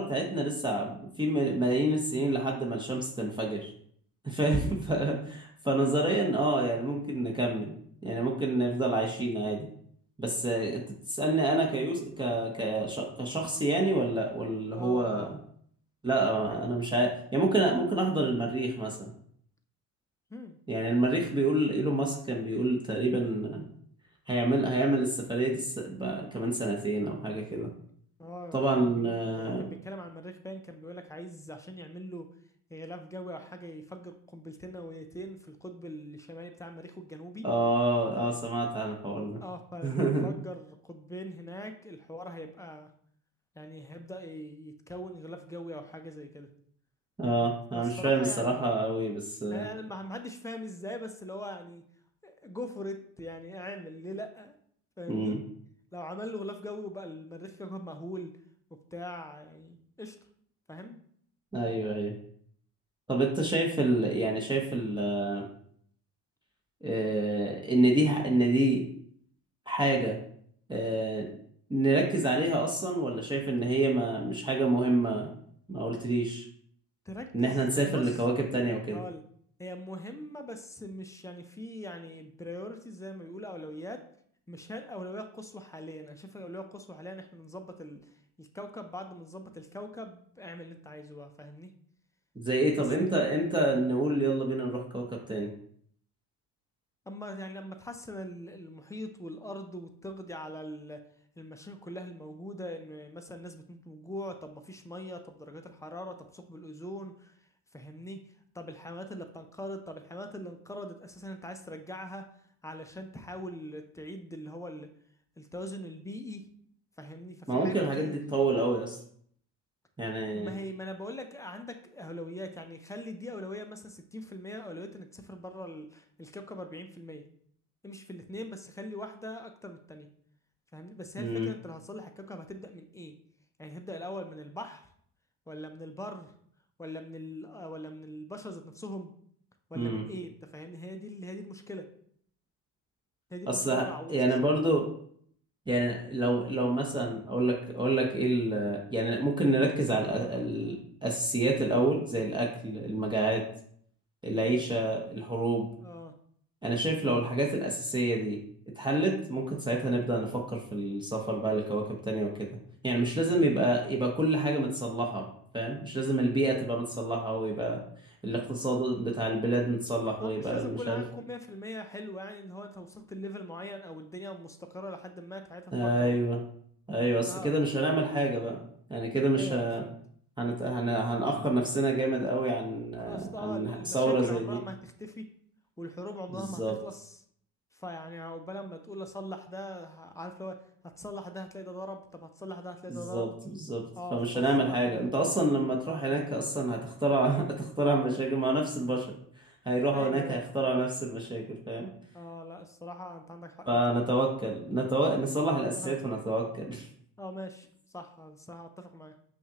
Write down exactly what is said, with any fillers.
بتاعتنا لسه في م- ملايين السنين لحد ما الشمس تنفجر. فاهم؟ ف... فنظريا اه يعني ممكن نكمل، يعني ممكن نفضل عايشين عادي. بس آه، انت بتسألني انا كيوس ك... كش... كشخص يعني، ولا ولا اه هو؟ اه. لا آه، انا مش عارف يعني. ممكن ممكن احضر المريخ مثلا. هم. يعني المريخ بيقول ايلون ماسك كان بيقول تقريبا هيعمل هيعمل السفرية دي الس... بقى كمان سنتين او حاجة كده. اه كان طبعا بي... هو كان آه، بيتكلم عن المريخ باين، كان بيقولك عايز عشان يعمل له غلاف جوي او حاجه يفجر قنبلتين نوويتين في القطب الشمالي بتاع المريخ والجنوبي. اه اه سمعت عن الحوار ده. اه فلو فجر قطبين هناك الحوار هيبقى، يعني هيبدأ ي- يتكون غلاف جوي او حاجه زي كده. اه انا مش فاهم فالصراحه يعني الصراحة قوي بس. انا أنا ما ما حدش فاهم ازاي، بس اللي هو يعني جفرت يعني اعمل ليه لا، فاهمني؟ مم. لو عمل له غلاف جوي وبقى المريخ كوكب مهول وبتاع يعني قشطه، فاهم؟ ايوه ايوه. طب انت شايف ال... يعني شايف ال... آه ان دي ان دي حاجة آه نركز عليها اصلا، ولا شايف ان هي ما مش حاجة مهمة؟ ما قلتليش ان احنا تركز نسافر بص، لكواكب تانية وكده. هقول هي مهمة بس مش يعني في يعني priorities زي ما بيقولوا أولويات. مش هي الأولوية القصوى حاليا. أنا شايف الأولوية القصوى حاليا إحنا نظبط ال... الكوكب. بعد ما نظبط الكوكب اعمل اللي أنت عايزه بقى، فاهمني؟ زي ايه؟ طب بس امتى امتى نقول يلا بينا نروح كوكب تاني؟ أما يعني لما تحسن ال- المحيط والأرض وتقضي على ال- المشاكل كلها الموجودة، إن مثلا الناس بتموت من الجوع، طب مفيش مية، طب درجات الحرارة، طب ثقب الأوزون، فاهمني؟ طب الحيوانات اللي بتنقرض، طب الحيوانات اللي انقرضت اساسا انت عايز ترجعها علشان تحاول تعيد اللي هو ال- التوازن البيئي، فاهمني؟ ما ففي ممكن حاجات الحاجات كتير. دي تطول قوي اصلا ما يعني. هي ما انا بقول لك عندك اولويات، يعني خلي دي اولويه مثلا ستين في المية اولويه انك تسافر بره ال- الكوكب اربعين في المية. امشي في الاثنين بس خلي واحده اكتر من التانية، فاهمني؟ بس هي الفكره، امم انت لو هتصلح الكوكب هتبدا من ايه؟ يعني هتبدا الاول من البحر، ولا من البر، ولا من ال... ولا من البشر ذات نفسهم، ولا من امم ايه؟ انت فاهمني؟ هي دي ال- هي دي المشكله، هي دي اصل المشكله يعني العويصه. برضو، يعني لو لو مثلا اقول لك اقول لك ايه ال- يعني ممكن نركز على الأ- الاساسيات الاول، زي الاكل، المجاعات، العيشه، الحروب. اه انا شايف لو الحاجات الاساسيه دي اتحلت، ممكن ساعتها نبدا نفكر في السفر بقى لكواكب تانية وكده. يعني مش لازم يبقى يبقى كل حاجه متصلحه، فاهم؟ مش لازم البيئه تبقى متصلحه ويبقى الاقتصاد بتاع البلاد متصلح اه مش ويبقى لازم مش كل حاجه عارف. تكون مية في المية حلوه، يعني اللي هو انت وصلت لليفل معين او الدنيا مستقره لحد ما ساعتها تفكر. ايوه ايوه، بس اه كده مش هنعمل حاجه بقى يعني. كده مش ايوه ه... فهمت. هنت... هن... هنأخر نفسنا جامد قوي عن اصل اه عن ثوره المشاكل زي عمرها دي. ما هتختفي والحروب عمرها ما بالظبط. هتخلص. فيعني عقبال ما تقول اصلح ده، ه- عارف لو هتصلح ده هتلاقي ده ضرب، طب هتصلح ده هتلاقي ده ضرب. بالظبط بالظبط، اه فمش هنعمل فالصراحه حاجه. انت اصلا لما تروح هناك اصلا هتخترع هتخترع مشاكل مع نفس البشر. هيروحوا هناك ايوه. هيخترعوا نفس المشاكل، فاهم؟ اه لا الصراحه انت عندك حق في دي. فنتوكل نتو... نصلح الاساسيات ونتوكل. اه ماشي صح، الصراحه اتفق معاك.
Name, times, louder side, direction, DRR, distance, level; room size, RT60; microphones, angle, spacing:
voice 1, 0.0-3.7 4.2-7.7 8.0-9.7 10.2-10.8 11.1-15.4 16.0-19.1 20.7-23.6 24.3-27.7 28.5-29.7 37.4-39.4 39.8-40.3 47.2-49.7 55.1-55.4 61.5-62.2 63.1-65.5 66.8-68.9 69.7-70.2 70.7-71.3 71.7-75.3 75.7-76.4 77.3-79.0 92.4-95.5 117.5-119.0 120.0-120.5 131.2-131.5 139.7-140.0 143.5-144.9 145.7-153.4 154.2-155.7 156.6-158.4 158.8-162.5 162.8-167.8 168.2-171.0 175.7-176.4 176.9-178.6 178.9-179.8 180.4-184.6 186.3-186.8 192.9-193.8 194.1-199.1 199.7-201.9 203.7-206.9, right 2 dB, 10° right, -1 dB, 0.9 m, -28 dB
voice 2, 14.8-15.3 16.5-16.7 20.3-20.6 28.2-32.3 32.7-37.4 39.4-42.9 43.6-46.5 47.7-48.7 49.5-51.8 52.2-54.6 55.0-55.4 55.9-58.4 58.9-60.2 60.7-61.0 77.1-78.2 78.9-79.2 79.6-84.0 84.5-91.7 92.7-93.1 97.1-101.0 101.4-107.4 107.7-108.2 108.5-112.3 112.6-114.9 115.4-116.4 117.0-118.2 120.3-127.2 127.8-130.1 130.7-133.1 133.6-134.9 135.5-136.3 136.8-139.1 139.7-141.9 143.3-144.1 144.4-144.5 154.4-154.7 155.8-156.1 163.3-163.5 170.2-176.2 177.3-177.9 179.4-180.0 183.1-185.2 185.8-187.2 187.7-193.4 194.0-195.0 195.9-196.1 199.9-200.5 202.1-203.8 205.7-206.0 206.5-206.7 207.2-207.7 207.9-209.1, equal, 5° left, 6 dB, 0.5 m, -42 dB
5.5 x 2.5 x 2.8 m, 0.63 s
hypercardioid pair, 70°, 47 cm